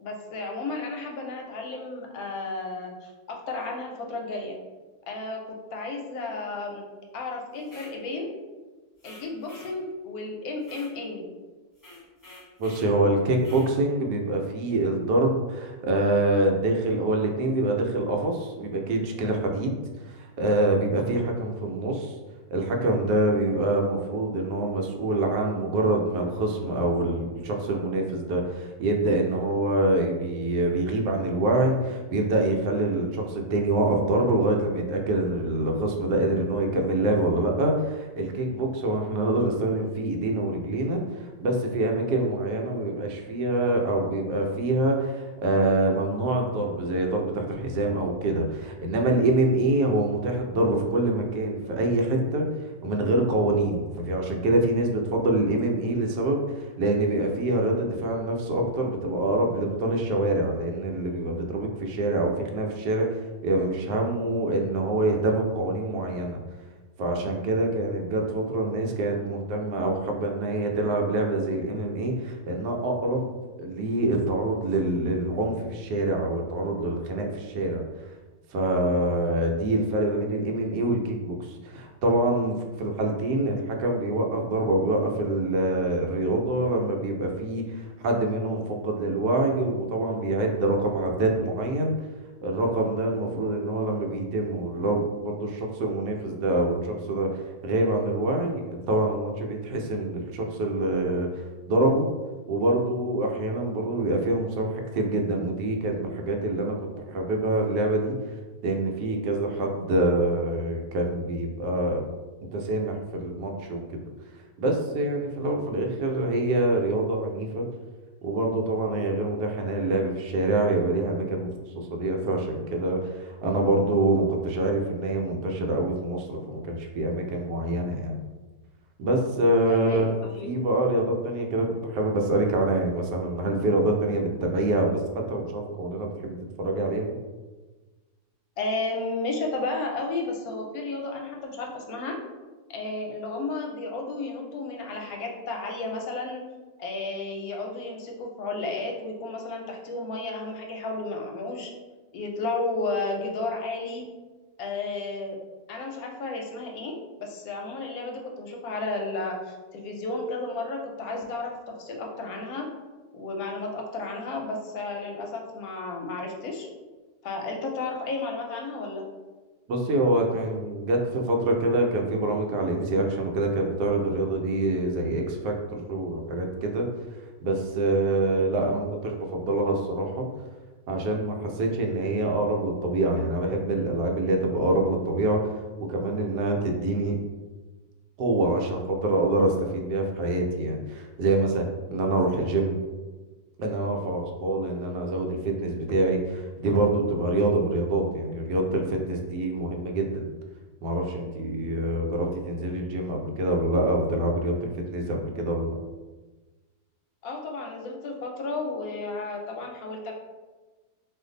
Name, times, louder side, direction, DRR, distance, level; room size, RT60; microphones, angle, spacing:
voice 1, 0.0-4.5 5.1-5.4 5.7-6.9 7.1-8.3 9.0-11.3 129.7-130.5 138.6-142.2 142.7-146.4 146.8-151.7 152.1-154.0 154.6-155.4 155.7-156.9 157.2-162.7 163.1-166.7 167.2-169.0 207.2-210.1, left 3 dB, 70° left, 1 dB, 1.0 m, -33 dB
sound 1, 7.6-8.0 9.0-9.8 10.6-11.0 11.8-12.9 13.4-13.7, left 1 dB, 30° left, 0.3 m, -48 dB
voice 2, 12.6-19.7 20.1-22.1 22.5-63.1 63.4-66.4 67.0-73.3 73.6-77.8 78.5-81.4 81.6-91.9 92.4-101.3 101.7-102.1 102.5-108.2 108.6-112.0 112.5-114.0 114.6-117.7 118.2-121.5 121.7-128.2 129.0-137.2 169.7-176.9 177.4-180.3 180.9-185.4 185.8-187.2 188.2-192.8 193.6-200.2 200.8-205.8, right 2 dB, 85° right, 2 dB, 1.2 m, -25 dB
2.5 x 2.5 x 3.7 m, 1.3 s
omnidirectional pair, 1.8 m